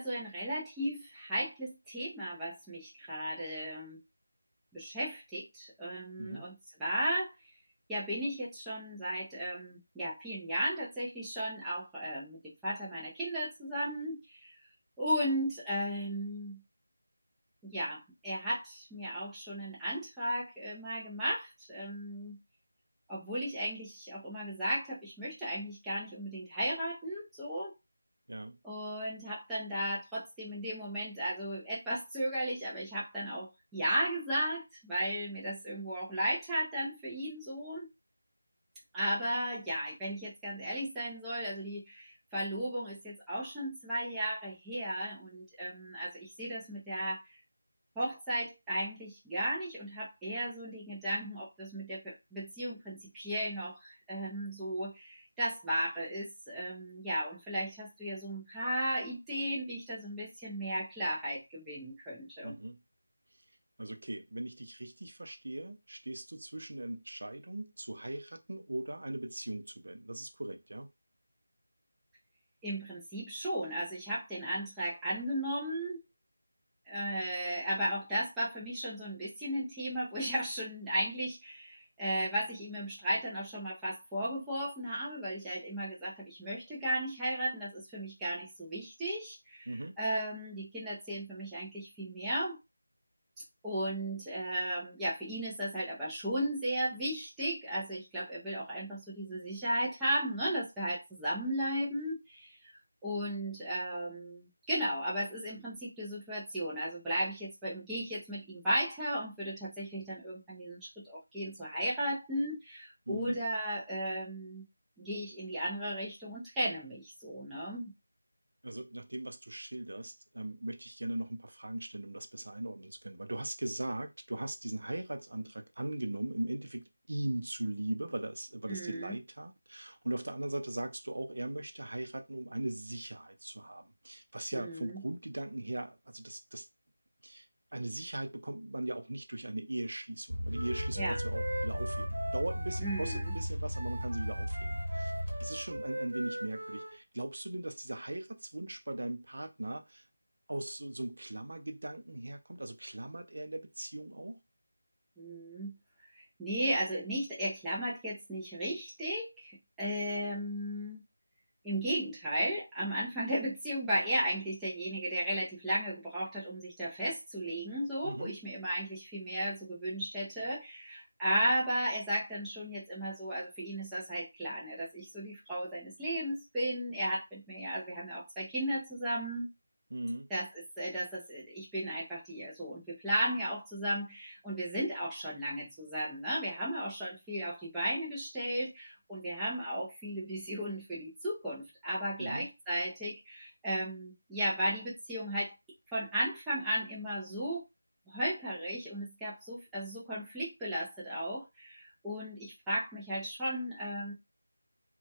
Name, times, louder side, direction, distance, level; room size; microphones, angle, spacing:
voice 1, 0.0-4.0 4.7-6.5 6.8-7.3 7.9-14.5 15.0-16.6 17.6-22.4 23.1-27.7 28.6-37.9 38.9-47.2 48.0-62.6 72.6-76.0 76.9-89.7 90.0-92.6 93.6-102.7 103.0-114.6 115.0-117.9 128.7-129.2 134.5-135.0 141.0-141.1 142.8-143.3 155.2-155.7 156.1-161.0 161.6-179.5 180.3-180.5 180.8-195.5 195.9-197.6 198.1-204.1, right 1 dB, 5° right, 0.5 m, -35 dB
voice 2, 28.3-28.6 62.4-62.8 63.8-70.9 89.7-90.0 113.1-113.4 118.6-136.7 137.2-137.5 137.7-145.1 145.4-150.0 150.5-154.4 168.0-168.4 179.9-180.3 192.2-192.5, right 1 dB, 65° right, 0.5 m, -39 dB
Car idle and turn off vintage MG convertable, 140.3-145.9, equal, 65° left, 0.8 m, -36 dB
Wind instrument woodwind instrument, 140.5-147.0, right 1 dB, 90° right, 0.9 m, -41 dB
2.2 x 2.1 x 2.7 m
figure-of-eight pair, 180°, 0 cm